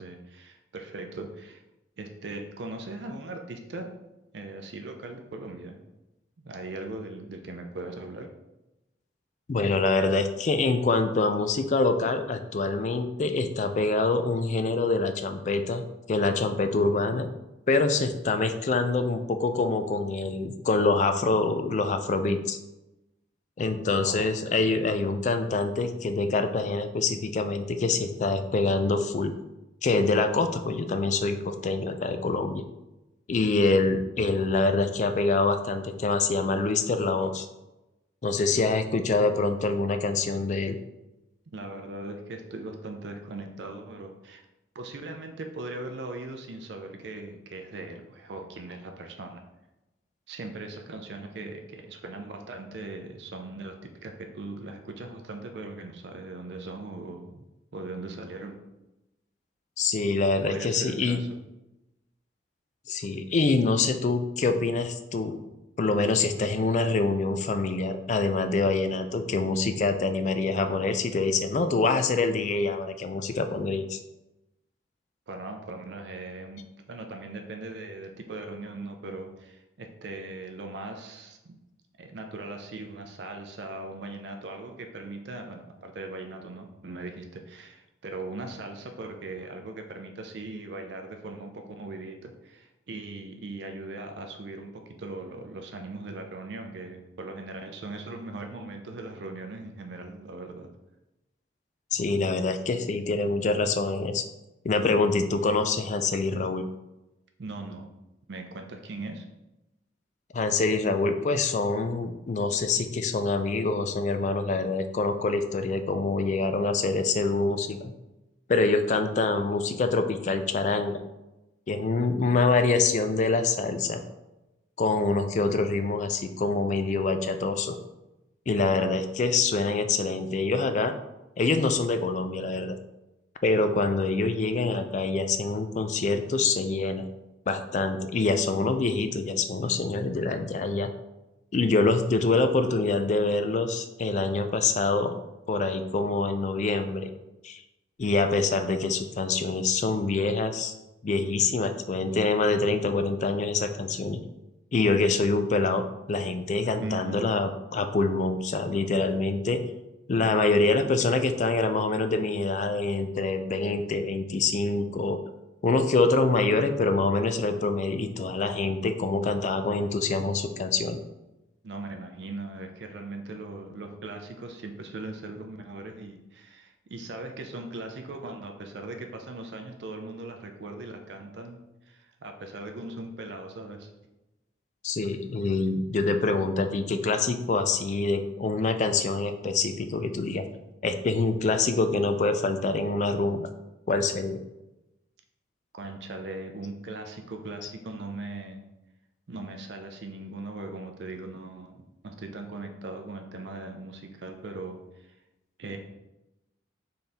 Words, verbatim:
Sí, perfecto. Este, ¿conoces algún artista eh, así local de Colombia? ¿Hay algo del, del que me puedas hablar? Bueno, la verdad es que en cuanto a música local, actualmente está pegado un género de la champeta, que es la champeta urbana, pero se está mezclando un poco como con el, con los afro, los afrobeats. Oh, Entonces hay, hay un cantante que es de Cartagena específicamente que se está despegando full, que es de la costa, pues yo también soy costeño acá de Colombia. Y él, él la verdad es que ha pegado bastantes temas, se llama Luis Voz. No sé si has escuchado de pronto alguna canción de él. la verdad es que estoy bastante desconectado, pero posiblemente podría haberla oído sin saber que, que es de él, pues, o quién es la persona. Siempre esas canciones que, que suenan bastante son de las típicas que tú las escuchas bastante, pero que no sabes de dónde son o, o de dónde salieron. Sí, la verdad es Podría que ser sí. el Y, caso. sí, y no sé tú, ¿qué opinas tú? Por lo menos si estás en una reunión familiar, además de vallenato, ¿qué música te animarías a poner si te dicen, no, tú vas a ser el D J ahora, ¿qué música pondrías? Bueno, por lo menos, eh, un- bueno, también depende de- del tipo de reunión, ¿no? Pero este, lo más eh, natural así, una salsa, un vallenato, algo que permita, bueno, aparte del vallenato, ¿no? Me dijiste, pero una salsa porque algo que permita así bailar de forma un poco movidita y, y ayude a, a subir un poquito lo- lo- los ánimos de la reunión, que por lo general son esos los mejores momentos de las reuniones en general, la verdad. Sí, la verdad es que sí, tienes mucha razón en eso. Y una pregunta, ¿y tú conoces a Hansel y Raúl? No, no. ¿Me cuentas quién es? Hansel y Raúl, pues son, no sé si es que son amigos o son hermanos, la verdad desconozco la historia de cómo llegaron a hacer ese dúo musical, pero ellos cantan música tropical charanga, que es un- una variación de la salsa con unos que otros ritmos así como medio bachatoso. Y la verdad es que suenan excelente. Ellos acá, ellos no son de Colombia, la verdad, pero cuando ellos llegan acá y hacen un concierto se llena bastante. Y ya son unos viejitos, ya son unos señores de la ya, ya. Yo los, yo tuve la oportunidad de verlos el año pasado, por ahí como en noviembre, y a pesar de que sus canciones son viejas, viejísimas, pueden tener más de treinta o cuarenta años esas canciones, y yo que soy un pelado, la gente Ujú. cantándola a pulmón, o sea, literalmente, la mayoría de las personas que estaban eran más o menos de mi edad, entre veinte veinticinco, unos que otros mayores, pero más o menos ese era el promedio, y toda la gente cómo cantaba con entusiasmo sus canciones. No me imagino, es que realmente lo- los clásicos siempre suelen ser los mejores y, y sabes que son clásicos cuando a pesar de que pasan los años todo el mundo las recuerda y las cantan, a pesar de que uno sea un pelado, ¿sabes? Sí, y yo te pregunto a ti, ¿qué clásico así de una canción en específico que tú digas, este es un clásico que no puede faltar en una rumba? ¿Cuál sería? Cónchale, un clásico clásico no me, no me sale así ninguno porque como te digo no, no estoy tan conectado con el tema de musical, pero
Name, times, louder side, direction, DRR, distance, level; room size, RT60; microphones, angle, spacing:
voice 1, 0.0-1.6 2.0-3.9 4.3-5.8 6.4-8.3 23.9-24.3 41.5-44.4 44.7-49.4 50.3-57.4 57.7-58.5 60.4-61.3 65.5-65.6 75.3-76.6 76.9-81.6 82.0-100.7 107.4-107.9 108.3-109.3 156.8-157.2 171.6-183.9 195.7-198.6 199.3-205.2 205.6-205.8, right 2 dB, 65° right, 4 dB, 0.5 m, -39 dB
voice 2, 9.5-17.3 17.7-22.6 23.6-29.3 29.8-32.6 33.3-37.5 38.2-40.8 59.8-61.2 62.9-65.4 65.8-74.0 101.9-104.2 104.6-106.6 110.3-117.9 118.5-121.0 121.7-124.0 124.8-127.8 128.5-130.9 131.4-132.8 133.4-137.1 137.5-140.9 141.5-145.1 145.5-147.1 147.4-147.6 148.0-150.7 151.0-154.2 154.7-159.6 160.1-165.2 165.6-171.0 184.8-190.4 190.8-193.5 193.9-194.4, left 3 dB, 40° left, 9 dB, 0.3 m, -25 dB
4.2 x 3.7 x 3.4 m, 0.97 s
head